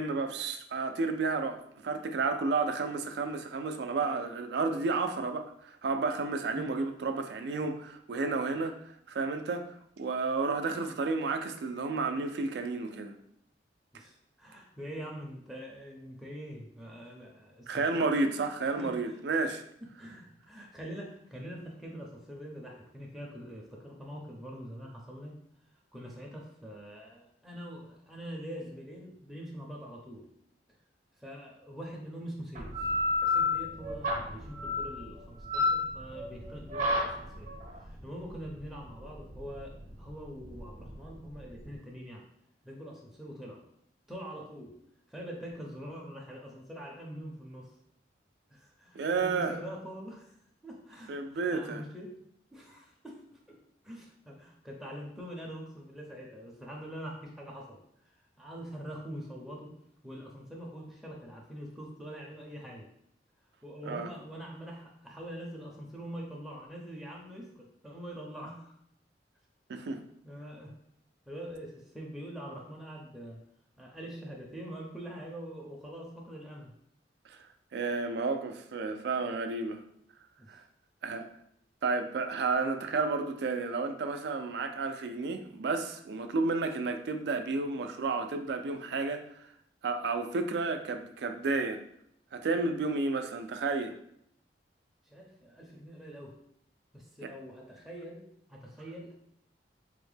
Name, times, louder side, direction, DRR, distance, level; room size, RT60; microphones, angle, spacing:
voice 1, 0.0-8.8 9.1-13.1 17.7-19.6 48.9-49.6 51.1-51.8 63.9-64.1 69.7-70.0 77.3-77.4 77.7-79.8 80.5-80.6 81.0-81.3 81.8-89.2 89.8-91.8 92.3-94.0, right 3 dB, 65° right, 7 dB, 0.3 m, -31 dB
voice 2, 13.9-18.1 18.8-19.1 19.8-25.4 25.9-30.3 31.2-32.9 33.2-37.5 37.8-42.3 42.6-43.6 44.1-44.8 45.1-47.7 48.5-50.4 50.6-52.2 52.5-53.6 53.8-57.8 58.1-59.7 60.0-62.9 63.6-68.8 70.2-70.7 71.3-73.4 73.8-76.7 80.4-80.6 95.0-96.4 96.9-99.2, equal, ahead, -3 dB, 0.5 m, -44 dB
sound 1, 32.6-41.7, left 2 dB, 45° right, 0.7 m, -32 dB
3.5 x 2.1 x 3.3 m, 0.70 s
head